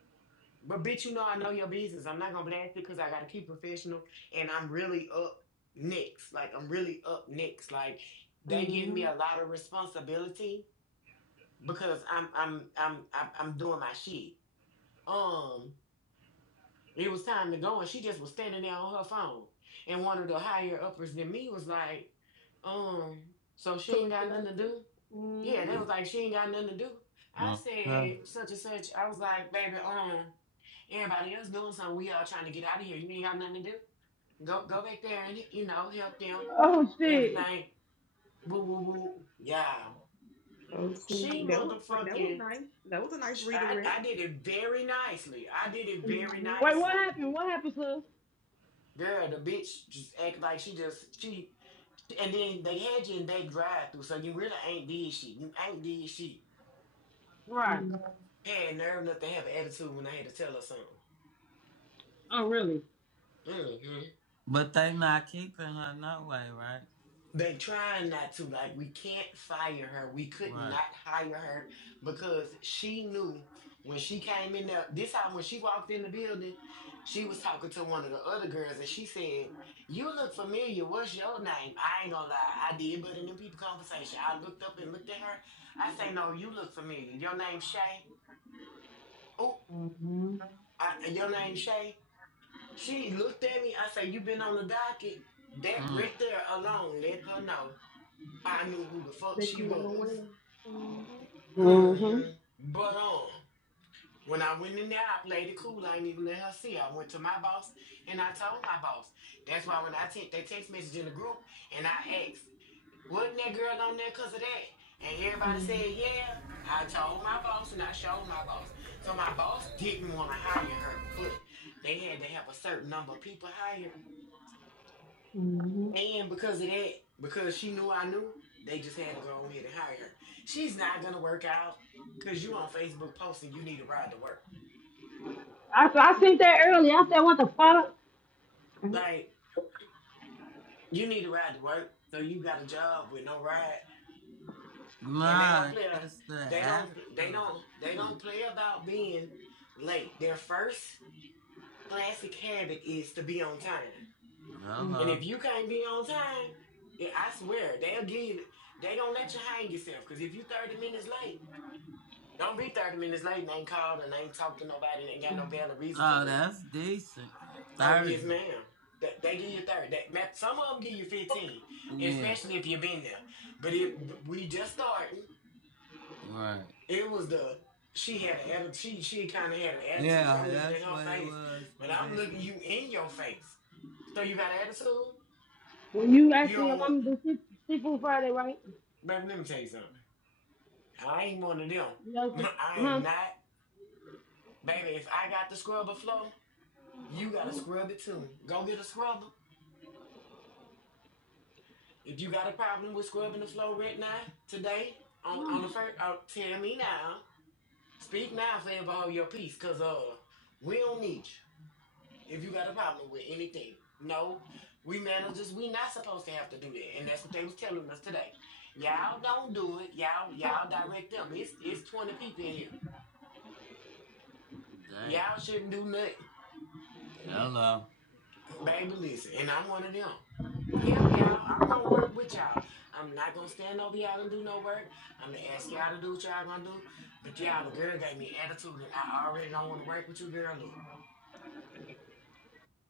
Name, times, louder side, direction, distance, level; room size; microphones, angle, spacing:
voice 1, 0.6-5.3 5.8-10.6 11.6-14.3 15.1-15.7 16.9-22.0 22.6-23.3 23.6-24.8 25.4-27.0 27.3-30.3 30.6-33.8 34.4-36.5 37.0-37.6 38.4-40.0 41.1-42.4 43.3-47.1 49.0-51.8 52.1-56.4 58.4-61.0 63.4-64.1 67.3-88.0 89.4-89.6 90.8-91.9 92.8-95.2 95.5-97.7 98.4-100.0 101.2-101.3 101.5-102.3 102.6-103.4 103.9-112.3 112.6-112.7 113.1-123.9 125.9-128.3 128.6-131.8 132.2-134.4 138.9-139.2 140.9-141.9 142.1-144.0 145.2-146.0 146.4-149.3 149.8-151.0 151.9-154.0 155.0-156.5 157.0-161.3 162.4-166.4 167.8-168.7 169.0-171.6 171.8-175.3 176.9-177.6 177.9-183.4 184.1-185.1 186.4-186.9 189.0-189.9 190.9-192.0 192.3-193.3 194.6-196.3 197.1-199.3 202.0-205.0 205.2-207.2 208.0-210.2 210.6-211.4 212.3-213.7 214.0-222.7 225.0-226.3 228.5-230.2 230.7-240.7, left 3 dB, 75° left, 0.9 m, -35 dB
voice 2, 8.5-9.1 23.9-24.4 25.1-25.8 40.7-43.9 46.0-46.6 57.6-58.0 89.7-90.4 99.3-100.3 100.6-101.3 115.4-115.8 125.3-125.9 136.2-136.3 138.8-139.0 154.8-155.0 171.3-171.4, left 2 dB, 40° left, 0.9 m, -36 dB
voice 3, 27.8-28.3 57.9-58.2 64.5-66.8 70.5-70.8 90.4-90.5 95.8-96.0 125.6-125.7 145.0-145.7 146.3-146.8 147.2-147.4 147.9-148.1 154.5-155.2 165.9-168.2 171.9-172.3 176.0-176.7 180.0-182.2 224.7-225.2 227.2-227.8, right 5 dB, 75° right, 0.8 m, -32 dB
voice 4, 36.4-37.4 46.6-48.0 57.5-57.8 62.3-62.8 88.6-88.7 92.5-92.9 98.2-98.3 100.8-101.0 101.6-102.2 120.5-120.7 129.1-129.2 132.2-132.3 135.1-135.4 135.7-137.9 140.2-140.5 144.3-144.5 154.5-154.6 161.9-162.0 165.3-165.5 167.5-167.6 171.8-172.0 173.4-173.5 176.0-176.3 183.8-184.2 185.9-187.4 187.7-188.7 192.1-192.4 192.8-193.0 194.1-194.2 196.9-197.6 205.4-205.6 220.4-220.6 222.5-222.6 223.4-224.0 224.5-224.6 226.7-227.4 228.5-228.7 230.4-232.1 235.5-235.8 237.4-237.5 240.8-240.9 241.4-241.9, left 1 dB, 5° left, 0.3 m, -26 dB
sound 1, 115.0-121.4, right 5 dB, 45° right, 0.5 m, -45 dB
6.7 x 5.1 x 4.3 m
head